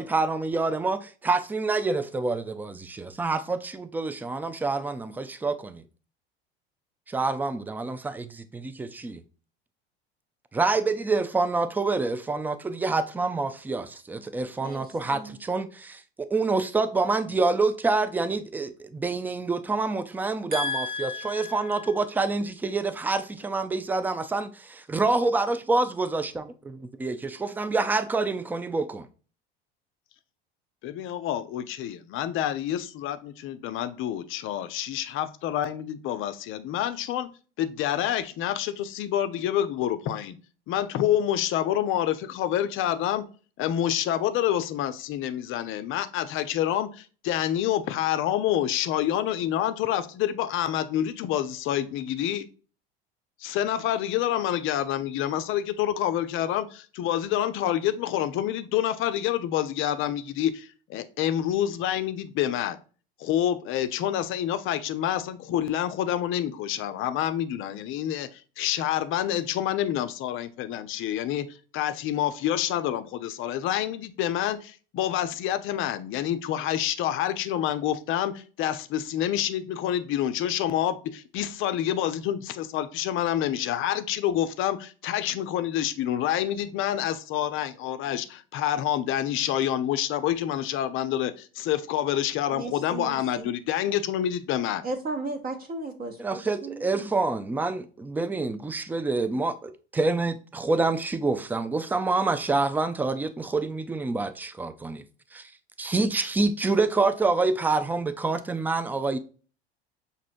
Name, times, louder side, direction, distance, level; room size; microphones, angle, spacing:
voice 1, 0.0-5.8 7.1-9.2 10.5-29.1 96.2-105.0 105.3-105.5 105.8-109.2, right 3 dB, 5° right, 0.3 m, -27 dB
voice 2, 14.6-15.4 20.5-21.9 92.5-93.5 94.8-97.1, equal, 30° right, 0.9 m, -35 dB
voice 3, 30.8-37.3 37.6-40.4 40.7-43.3 43.6-52.5 53.4-62.8 63.2-94.8, left 11 dB, 45° left, 0.5 m, -27 dB
6.0 x 2.6 x 2.5 m
figure-of-eight pair, 70°, 30 cm